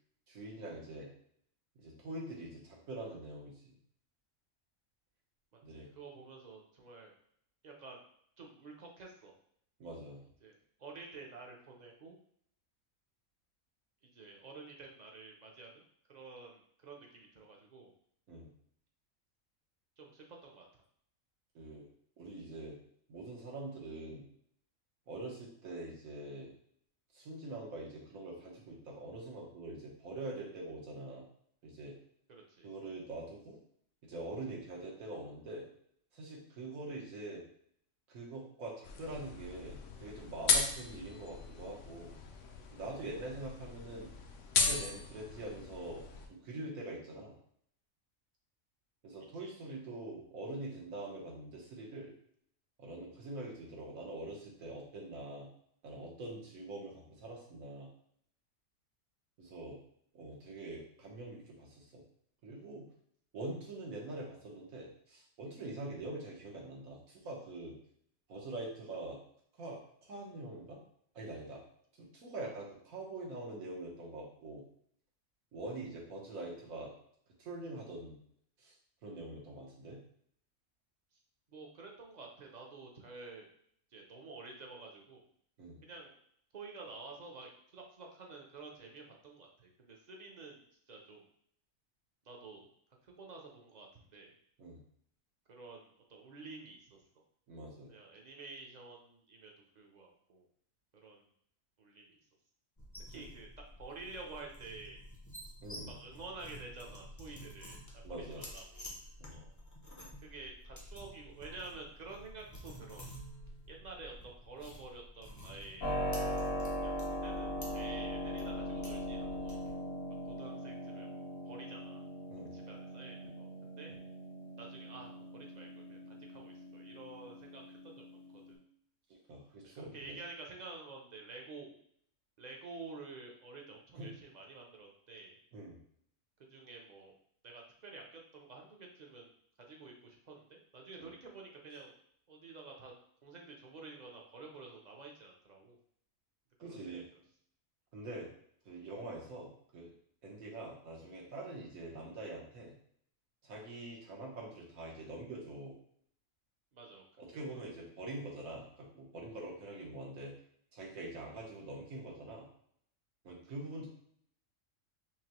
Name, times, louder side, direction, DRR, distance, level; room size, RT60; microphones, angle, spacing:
voice 1, 0.3-1.1 1.7-3.8 5.6-5.9 9.8-10.2 18.3-18.5 21.5-21.8 22.2-22.8 23.1-24.3 25.1-26.5 27.1-31.2 31.6-32.0 32.6-33.6 34.0-35.6 36.1-37.4 38.1-42.2 42.7-44.1 44.6-46.0 46.3-47.3 49.0-52.1 52.8-55.5 55.8-57.9 59.4-59.8 60.1-62.0 62.4-62.8 63.3-67.7 68.3-69.2 69.6-70.8 71.1-71.6 72.0-74.6 75.5-76.9 77.4-78.2 78.6-78.7 79.0-80.0 85.6-85.8 94.6-94.8 97.5-97.9 103.1-103.3 105.6-106.0 108.0-108.4 109.2-109.4 122.3-122.5 129.3-130.2 133.9-134.1 135.5-135.8 141.0-141.1 146.6-147.0 147.9-148.3 148.6-149.9 150.2-152.7 153.4-155.7 157.2-160.3 160.7-162.5 163.2-163.9, right 2 dB, 80° right, -2 dB, 1.5 m, -44 dB
voice 2, 5.7-7.1 7.6-8.0 8.4-9.3 10.4-12.1 14.0-15.8 16.1-17.9 20.0-20.7 32.3-32.7 49.4-49.5 81.5-83.5 83.9-85.2 85.8-86.1 86.5-91.3 92.2-92.7 93.0-94.3 95.5-97.0 97.9-100.5 101.0-101.2 101.8-102.2 103.1-103.5 103.8-105.0 105.9-107.8 108.2-108.9 109.3-109.5 110.2-113.1 113.7-115.9 116.7-116.9 117.2-119.6 120.2-121.1 121.5-122.0 122.5-123.9 124.6-128.6 129.7-131.7 132.4-135.4 136.5-137.1 137.4-139.3 139.7-141.9 142.3-142.9 143.2-145.8 146.6-147.0 156.7-157.0 157.3-157.5, right 3 dB, 40° right, 0 dB, 0.6 m, -50 dB
sound 1, 38.8-46.3, left 5 dB, 70° left, 0.8 m, -36 dB
sound 2, 102.8-119.8, equal, 25° left, 0.4 m, -51 dB
Keyboard (musical), 115.8-128.5, equal, 85° left, 1.5 m, -40 dB
5.7 x 2.2 x 3.0 m, 0.65 s
omnidirectional pair, 1.4 m